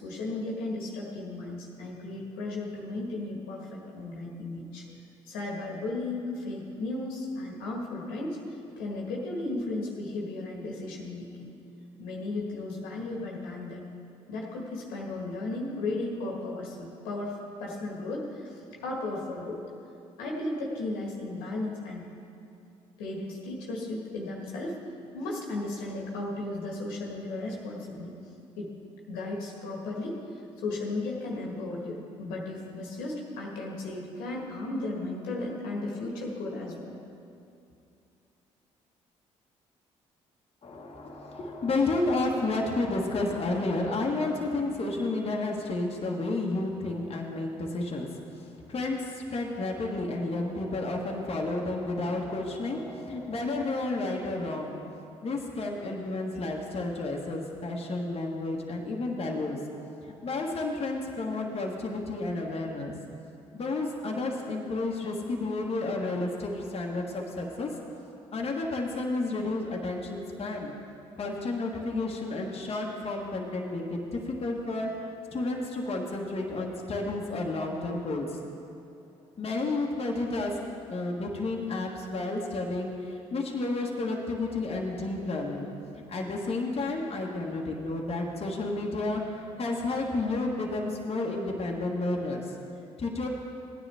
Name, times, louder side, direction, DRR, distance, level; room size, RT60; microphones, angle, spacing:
voice 1, 0.0-4.9 5.2-8.4 8.8-11.5 12.0-13.8 14.3-19.6 20.2-22.1 23.0-24.8 25.1-28.1 28.6-28.7 29.1-37.0, left 2 dB, 80° left, -2 dB, 1.7 m, -35 dB
voice 2, 40.6-54.8 55.2-62.9 63.5-67.9 68.3-70.7 71.2-75.0 75.3-78.4 79.4-80.6 80.9-85.7 86.1-92.5 93.0-93.3, left 2 dB, 40° left, -1 dB, 1.5 m, -31 dB
15.5 x 9.8 x 3.5 m, 2.6 s
hypercardioid pair, 50°, 15 cm